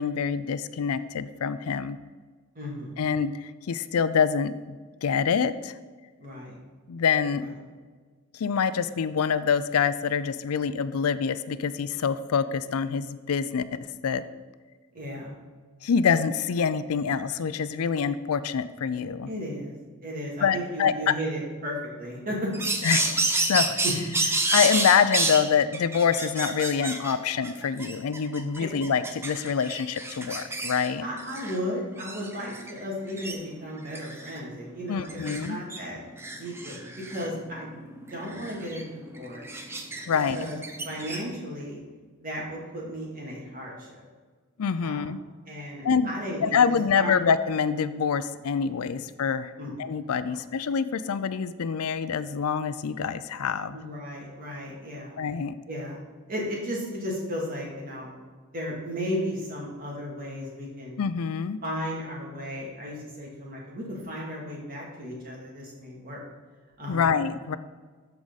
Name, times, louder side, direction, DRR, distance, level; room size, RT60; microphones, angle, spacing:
voice 1, 0.0-2.0 3.0-5.7 6.9-7.4 8.3-13.6 14.0-14.2 15.8-19.3 20.4-21.1 22.8-23.8 24.5-31.0 34.9-35.6 40.1-40.5 44.6-45.2 45.8-46.1 46.4-49.5 49.8-53.8 55.2-55.6 61.0-61.6 66.9-67.6, left 6 dB, 80° left, 13 dB, 0.4 m, -26 dB
voice 2, 2.6-3.0 6.2-6.6 7.3-7.5 14.9-15.3 19.3-19.7 20.0-22.6 23.5-23.9 28.6-28.7 31.0-36.0 36.3-37.7 38.1-39.5 40.3-40.6 40.8-41.8 42.2-44.0 44.8-45.1 45.5-47.3 48.9-49.1 49.6-49.8 50.3-50.4 53.7-55.2 55.7-56.0 56.3-58.1 58.5-60.9 61.6-66.2 66.8-67.1, equal, 40° right, -3 dB, 2.5 m, -35 dB
sound 1, 22.5-25.5 25.7-27.1 27.4-30.9 31.2-31.6 32.0-32.8 33.1-33.4 33.9-34.4 35.0-35.8 36.2-41.2, right 2 dB, 10° right, 0.6 m, -30 dB
13.5 x 4.9 x 4.1 m, 1.5 s
head